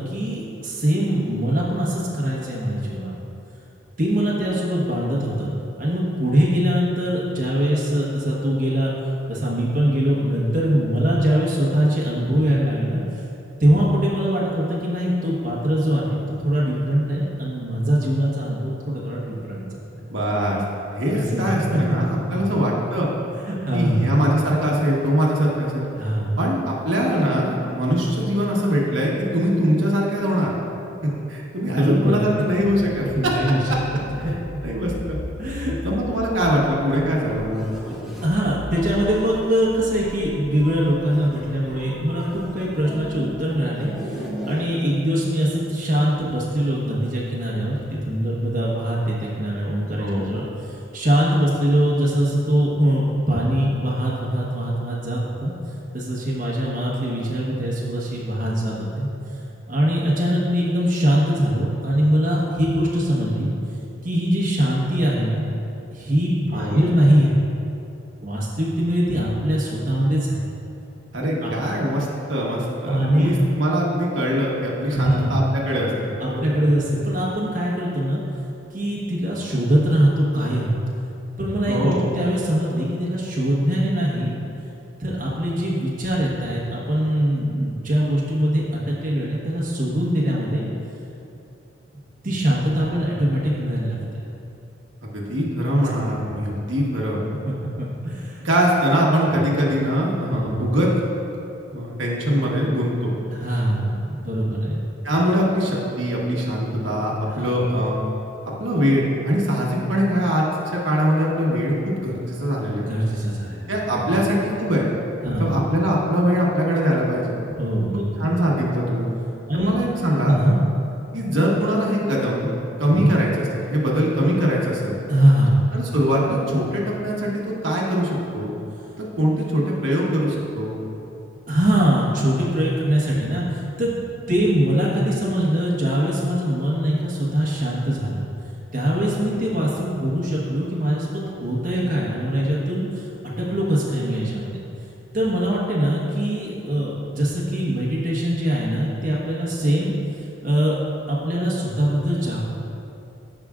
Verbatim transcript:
की सेम मला पण असंच करायचं आहे माझ्या जीवनात. ते मला त्यासोबत बांधत होतं आणि मग पुढे गेल्यानंतर ज्यावेळेस जसा तो गेला, तसा मी पण गेलो. नंतर मला ज्यावेळेस स्वतःचे अनुभव यायला लागले ना, तेव्हा कुठे मला वाटत होतं की नाही तो पात्र जो आहे तो थोडा डिफरंट आहे आणि माझा जीवनाचा अनुभव थोडा-थोडा डिफरंट चाललाय. बास. हेच काय असतं ना, आपल्याला असं वाटतं, की हां. ह्या माझ्यासारखा असेल, तो माझ्यासारखा असेल. हां. पण आपल्याला ना मनुष्य जीवन असं भेटलंय, की तुम्ही तुमच्यासारखेच होणार. तुम्ही अजून कोणासारखे नाही होऊ शकत. नाही होऊ शकत. नाही बसलं. तर मग तुम्हाला काय वाटलं पुढे काय झालं मग? हां, त्याच्यामध्ये मग कसं आहे, की वेगवेगळ्या लोकांना भेटल्यामुळे मला खूप काही प्रश्नाचे उत्तर मिळाले आणि एक दिवस मी असंच शांत बसलेलो नदीच्या किनाऱ्यावर. तिथून नर्मदा वाहते त्या किनाऱ्यावर ओंकाराच्या हो. बाजूला. शांत बसलेलो. जसं-जसं तो अ, पाणी वाहत, वाहत, वाहत, वाहत जात होतं, तसं-तसे माझ्या मनातले विचार मी त्यासोबत असे वाहत जात होते. आणि अचानक मी एकदम शांत झालो आणि मला ही गोष्ट समजली, की ही जी शांती आहे ना, ही बाहेर नाही आहे. वास्तविकतेमध्ये ती आपल्या स्वतःमध्येच आहे. अरे काय मस्त, मस्त. आणि मीच मला अगदी कळलं, की आपली शांतता हां, आपल्याकडे असते. आपल्याकडेच असते. पण आपण काय करतो ना, की तिला शोधत राहतो कायम. पण मला एक गोष्ट हो. त्यावेळेस समजली, की तिला शोधण्याने नाही, तर आपले जे विचार येत आहेत, आपण ज्या गोष्टीमध्ये अटकलेलो आहे, त्याला सोडून दिल्यामध्ये ती शांतता आपल्याला ऑटोमॅटिक मिळायला लागते. अगदी खरं म्हणालात तुम्ही. अगदी खरं. काय असतं ना, आपण कधी-कधी ना अ, उगाच अ, टेन्शनमध्ये गुंततो. हां, बरोबर आहे. त्यामुळे आपली शक्ती, आपली शांतता, आपलं अ, आपला वेळ आणि साहजिकपणे काय आजच्या काळामध्ये आपला वेळ खूप गरजेचं झालेलं आहे. गरजेचं झालंय. ते आपल्यासाठी खूप आहे. तर हां. आपल्याला आपला वेळ आपल्याकडे द्यायला पाहिजे. हो, खूप छान बरोबर. सांगितलं तुम्ही. तर आणि मला एक सांगा, हां, हां. की जर कुणाला हे कदम कमी करायचे असेल, हे बदल कमी करायचे असेल, हां, हां. तर सुरुवातीला छोट्या टप्प्यांसाठी तो काय करू शकतो? तर कोणते छोटे प्रयोग करू शकतो? हां, छोटे प्रयोग करण्यासाठी ना, तर ते मला कधी समजलं ज्यावेळेस माझं मन नाही का स्वतः शांत झालं. त्यावेळेस मी ते वास्तविक बघू शकलो, की माझ्यासोबत होतंय काय आणि ह्याच्यातून अटकलो कसं काय मी ह्याच्यामध्ये. तर मला वाटते ना, की अ, जसं की मेडिटेशन जे आहे ना, ते आपल्याला सेम अ, आपल्याला स्वतःबद्दल जागवतं.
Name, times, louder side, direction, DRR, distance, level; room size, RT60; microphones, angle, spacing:
voice 1, 0.0-3.1 4.0-5.5 5.8-8.9 9.3-13.0 13.6-20.1 21.2-21.8 22.3-22.5 23.5-24.0 26.0-26.3 31.6-32.3 33.1-33.6 34.2-34.6 35.4-35.8 38.2-50.4 50.9-55.5 55.9-59.1 59.7-63.5 64.0-65.4 65.9-67.4 68.2-70.4 71.2-71.5 72.9-73.3 74.9-75.4 76.2-78.2 78.7-80.7 81.4-84.4 85.0-90.7 92.2-94.2 95.8-95.9 96.2-96.3 97.5-98.4 100.3-100.6 103.3-104.8 107.3-107.4 112.8-114.0 115.2-115.6 117.6-118.0 119.5-119.7 120.3-120.6 122.9-123.1 125.1-125.6 131.5-133.9 134.3-138.2 138.7-144.6 145.1-149.9 150.4-150.8 151.1-152.4, equal, 45° right, -5 dB, 1.2 m, -22 dB
voice 2, 20.1-20.6 20.9-23.1 23.7-25.8 26.4-30.5 31.0-33.3 34.6-35.2 35.8-37.7 50.0-50.3 66.5-66.9 71.1-76.6 81.7-82.1 95.0-97.2 98.4-100.9 101.7-103.1 105.0-108.0 108.6-112.9 113.7-114.9 115.2-117.4 117.9-119.1 119.5-120.4 121.1-122.5 122.8-125.0 125.7-128.5 129.0-130.8, equal, 75° right, -3 dB, 1.3 m, -22 dB
sound 1, 32.6-44.7, equal, ahead, 0.8 m, -35 dB
15.0 x 5.0 x 2.5 m, 2.8 s
head